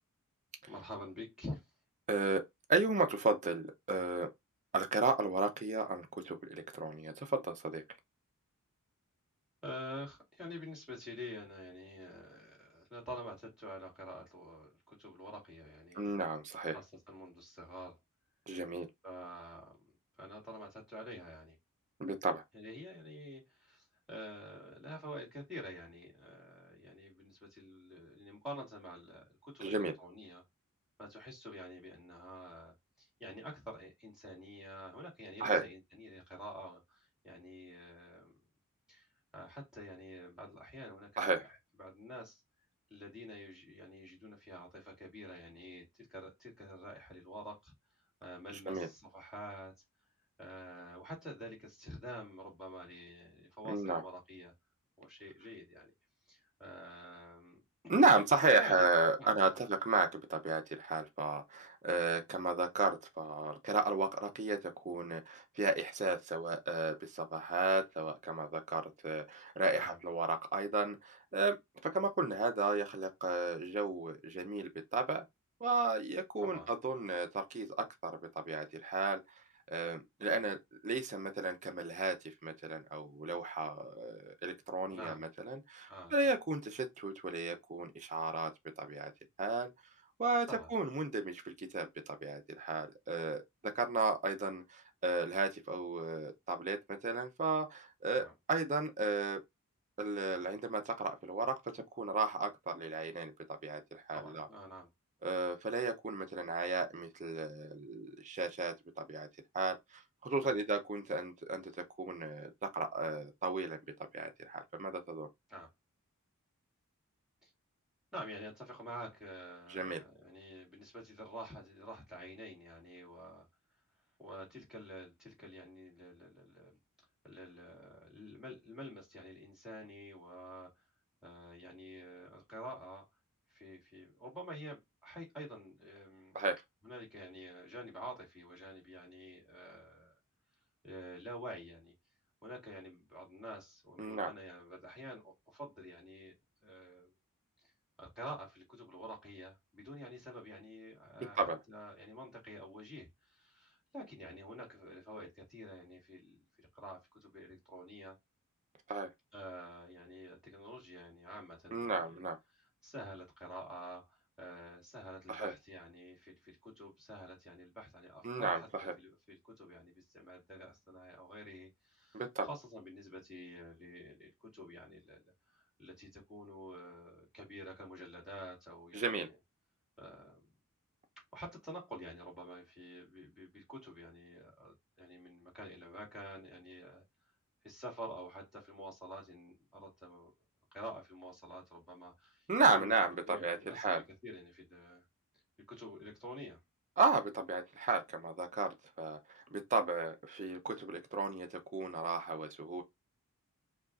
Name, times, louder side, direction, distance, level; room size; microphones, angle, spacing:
voice 1, 0.7-1.6 9.6-16.2 16.7-18.0 19.0-19.8 20.2-21.6 22.5-30.4 31.0-38.3 38.9-39.1 39.3-41.3 41.8-42.4 42.9-47.7 48.2-49.8 50.4-54.5 55.0-55.9 56.3-57.6 58.1-58.2 58.6-58.9 59.2-59.3 69.7-70.0 76.4-76.7 84.9-85.3 85.9-86.3 90.5-90.7 98.1-98.3 104.1-104.9 110.4-110.6 115.5-115.7 117.4-117.5 118.1-123.5 124.2-126.8 127.2-130.7 131.2-133.1 133.5-136.4 136.8-140.2 140.8-141.9 142.4-146.3 146.6-147.1 148.0-158.2 159.3-162.1 162.8-175.2 175.5-179.3 180.0-180.4 181.3-187.0 187.6-190.3 190.7-192.5 192.7-192.9 193.3-195.0 195.7-196.6, equal, 5° right, 2.2 m, -49 dB
voice 2, 2.1-2.4 2.7-4.3 4.7-7.8 15.9-16.8 18.5-18.9 22.0-22.4 29.6-29.9 35.4-35.6 41.2-41.4 48.7-48.9 53.7-54.0 57.9-71.6 71.8-75.2 75.6-79.2 79.7-80.6 80.8-88.5 88.8-89.1 89.4-89.7 90.2-93.4 93.7-99.4 100.0-104.5 105.2-109.3 109.5-111.7 112.0-113.8 114.1-115.3 119.7-120.0 136.3-136.6 144.0-144.3 151.4-151.6 158.9-159.1 161.7-162.4 165.3-165.5 168.2-168.9 172.1-172.5 178.9-179.3 192.5-194.0 197.0-202.8, right 3 dB, 35° right, 0.7 m, -34 dB
5.0 x 2.5 x 3.9 m
head